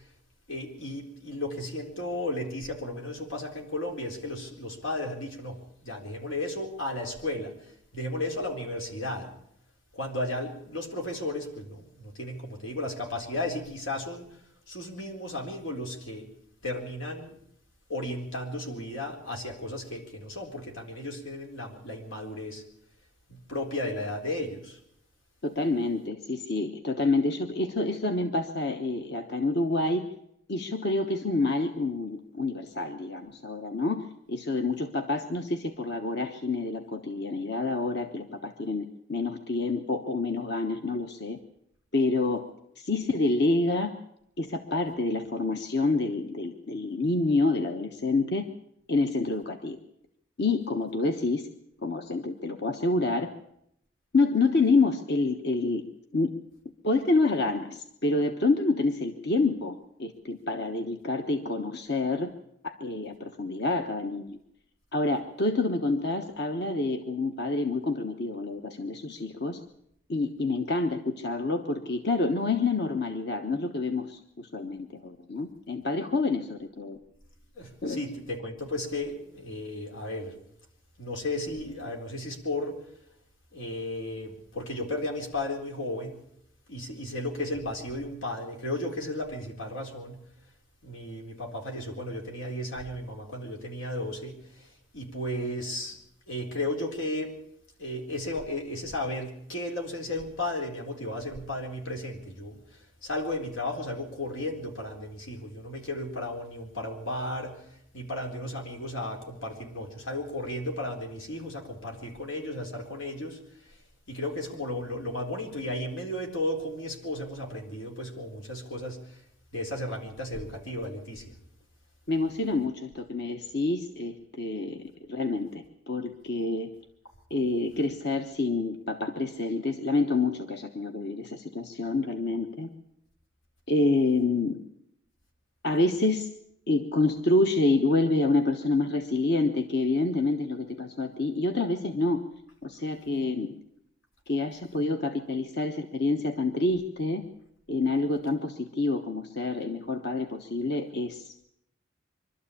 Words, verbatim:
Eh, y, y lo que siento, Leticia, por lo menos eso pasa acá en Colombia, es que los, los padres han dicho, no, ya dejémosle eso a la escuela, dejémosle eso a la universidad, cuando allá los profesores pues no, no tienen, como te digo, las capacidades, y quizás son sus mismos amigos los que terminan orientando su vida hacia cosas que, que no son, porque también ellos tienen la, la inmadurez propia de la edad de ellos. Totalmente, sí, sí, totalmente. Yo, eso, eso también pasa eh, acá en Uruguay, y yo creo que es un mal un, universal, digamos, ahora, ¿no? Eso de muchos papás, no sé si es por la vorágine de la cotidianidad ahora, que los papás tienen menos tiempo o menos ganas, no lo sé, pero sí se delega esa parte de la formación del, del, del niño, del adolescente, en el centro educativo. Y como tú decís, como docente te lo puedo asegurar, no, no tenemos el, el... Podés tener las ganas, pero de pronto no tenés el tiempo este, para dedicarte y conocer eh, a profundidad a cada niño. Ahora, todo esto que me contás habla de un padre muy comprometido con la educación de sus hijos, y, y me encanta escucharlo porque, claro, no es la normalidad, no es lo que vemos usualmente ahora, ¿no? En padres jóvenes sobre todo. Sí, te cuento pues que, eh, a ver, no sé si, a ver, no sé si es por, eh, porque yo perdí a mis padres muy joven, y sé, y sé lo que es el vacío de un padre. Creo yo que esa es la principal razón. Mi, mi papá falleció cuando yo tenía diez años, mi mamá cuando yo tenía doce, y pues eh, creo yo que eh, ese, ese saber qué es la ausencia de un padre me ha motivado a ser un padre muy presente. Yo salgo de mi trabajo, salgo corriendo para donde mis hijos. Yo no me quiero ir para un, ni un, para un bar, ni para donde unos amigos a compartir. No, yo salgo corriendo para donde mis hijos, a compartir con ellos, a estar con ellos. Y creo que es como lo, lo, lo más bonito. Y ahí en medio de todo, con mi esposa hemos aprendido pues como muchas cosas de esas herramientas educativas, Leticia. Me emociona mucho esto que me decís, este, realmente, porque eh, crecer sin papás presentes, lamento mucho que haya tenido que vivir esa situación realmente, eh, a veces eh, construye y vuelve a una persona más resiliente, que evidentemente es lo que te pasó a ti, y otras veces no. O sea que, que hayas podido capitalizar esa experiencia tan triste en algo tan positivo como ser el mejor padre posible es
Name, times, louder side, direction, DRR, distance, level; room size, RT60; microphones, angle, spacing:
voice 1, 0.5-7.5 7.9-9.3 9.9-14.3 14.7-16.2 16.6-17.4 17.9-22.6 23.3-24.8 77.6-80.3 81.0-82.8 83.5-86.2 86.7-90.2 90.8-94.7 94.9-96.0 96.3-97.3 97.8-102.6 103.0-107.6 107.9-113.4 114.1-119.0 119.5-121.3, left 1 dB, 90° left, 2 dB, 4.2 m, -34 dB
voice 2, 25.4-30.0 30.5-41.4 41.9-42.4 42.8-43.9 44.4-48.4 48.9-49.8 50.4-51.5 51.8-53.3 54.1-55.9 56.1-56.3 56.8-62.3 62.6-64.4 64.9-69.6 70.1-77.0 77.8-78.0 122.1-126.7 127.3-132.7 133.7-134.6 135.6-136.3 136.7-142.2 142.6-143.5 144.3-147.2 147.7-151.5, left 2 dB, 55° left, 5 dB, 1.2 m, -28 dB
24.0 x 13.0 x 8.6 m, 0.75 s
head